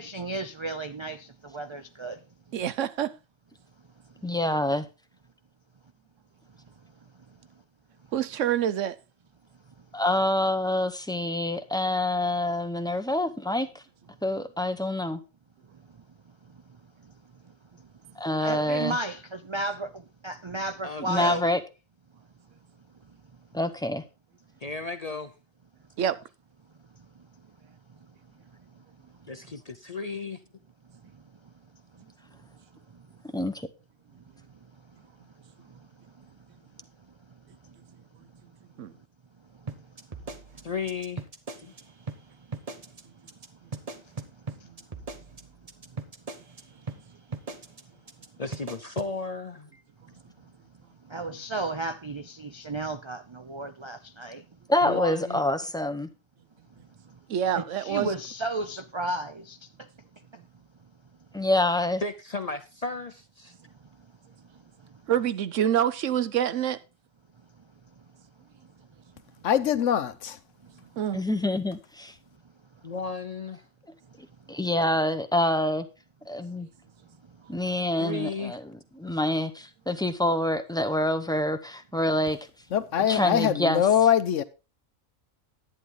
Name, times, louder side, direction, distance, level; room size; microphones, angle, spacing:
voice 1, 0.0-2.2 18.4-21.5 32.9-33.0 51.1-54.4 57.5-59.9, right 2 dB, 50° right, 0.3 m, -33 dB
voice 2, 2.5-3.1 8.1-9.0 18.4-18.8 26.0-26.2 38.8-38.9 57.3-58.1 65.1-66.8 71.0-71.2, right 10 dB, 70° right, 1.0 m, -26 dB
voice 3, 4.2-4.8 9.9-13.7 14.2-15.2 18.2-19.0 21.0-21.6 23.5-24.0 33.3-33.7 54.7-56.1 61.3-62.0 71.1-72.1 74.5-75.9 76.3-76.7 77.5-78.6 79.0-82.4 83.1-83.8, left 1 dB, 5° left, 0.7 m, -26 dB
voice 4, 20.8-21.4 24.6-25.3 29.3-30.4 40.6-41.3 41.6-41.7 48.4-49.8 54.8-55.4 62.0-63.5 72.8-73.6 78.0-78.6, left 3 dB, 40° left, 0.6 m, -34 dB
sound 1, 39.7-41.8 42.1-42.2 42.5-43.0 43.3-43.5 43.7-46.6 46.9-47.0 47.3-47.8 48.1-48.2 48.5-49.1, right 3 dB, 30° right, 1.1 m, -38 dB
voice 5, 69.4-70.4 82.7-84.4, left 9 dB, 70° left, 1.1 m, -23 dB
11.0 x 9.5 x 3.8 m
omnidirectional pair, 1.4 m